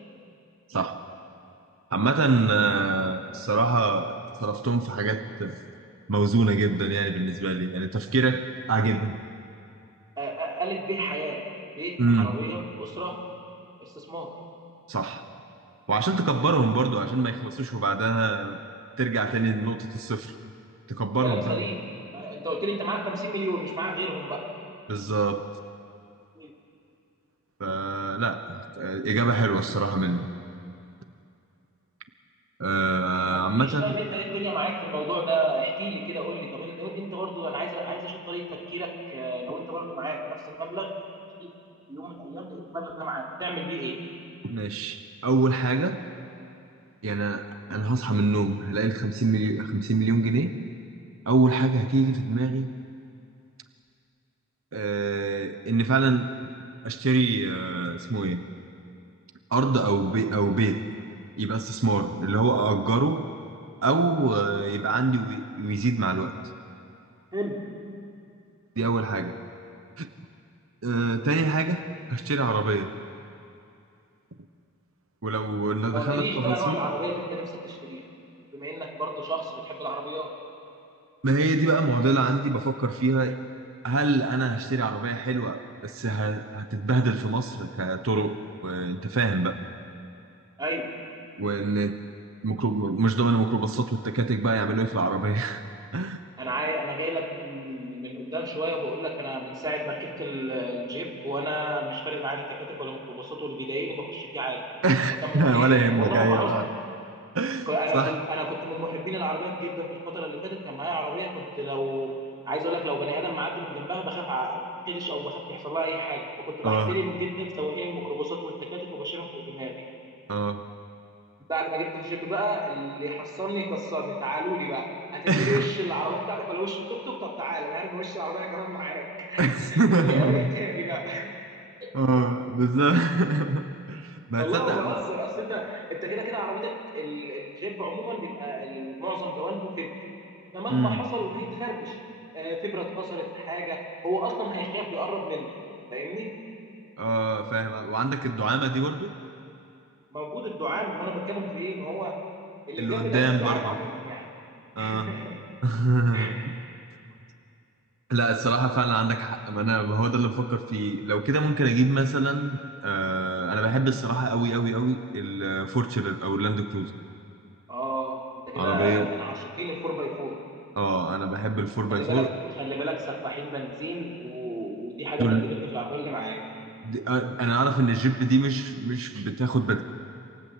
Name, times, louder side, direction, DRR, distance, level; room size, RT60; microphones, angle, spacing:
voice 1, 1.9-5.6 6.1-9.2 12.0-12.3 14.9-15.2 15.9-18.6 19.0-20.3 20.9-21.6 24.9-25.4 27.6-30.3 32.6-33.9 44.4-46.0 47.0-50.6 51.3-52.7 54.7-56.3 56.8-58.4 59.5-60.8 61.4-63.3 63.8-66.3 68.8-69.4 70.0-70.1 70.8-71.8 72.1-73.0 75.2-76.8 81.2-83.4 83.8-89.6 91.4-92.0 92.4-95.6 95.9-96.2 104.8-106.7 107.3-108.2 116.6-117.0 120.3-120.6 125.3-125.7 129.4-130.5 131.9-134.9 140.7-141.0 147.0-149.1 152.8-153.7 154.8-155.1 155.6-156.4 158.1-167.0 168.6-169.1 170.8-172.3 175.2-175.5 176.8-179.8, right 3 dB, 85° right, 8 dB, 1.1 m, -25 dB
voice 2, 10.2-11.5 11.8-13.3 13.8-14.4 21.2-21.8 22.1-24.5 26.4-26.5 33.2-41.0 41.4-41.6 41.9-44.0 67.3-67.9 75.9-78.1 78.5-80.4 90.6-91.0 96.4-104.6 105.2-106.5 107.7-112.2 112.4-119.8 121.5-129.4 129.7-131.4 131.8-131.9 134.4-140.0 140.5-142.0 142.3-145.5 145.9-146.4 150.1-152.2 152.7-154.3 154.8-155.4 156.1-156.4 167.7-170.5 171.9-176.5, right 1 dB, 20° right, -2 dB, 3.6 m, -31 dB
27.5 x 26.5 x 8.2 m, 2.5 s
head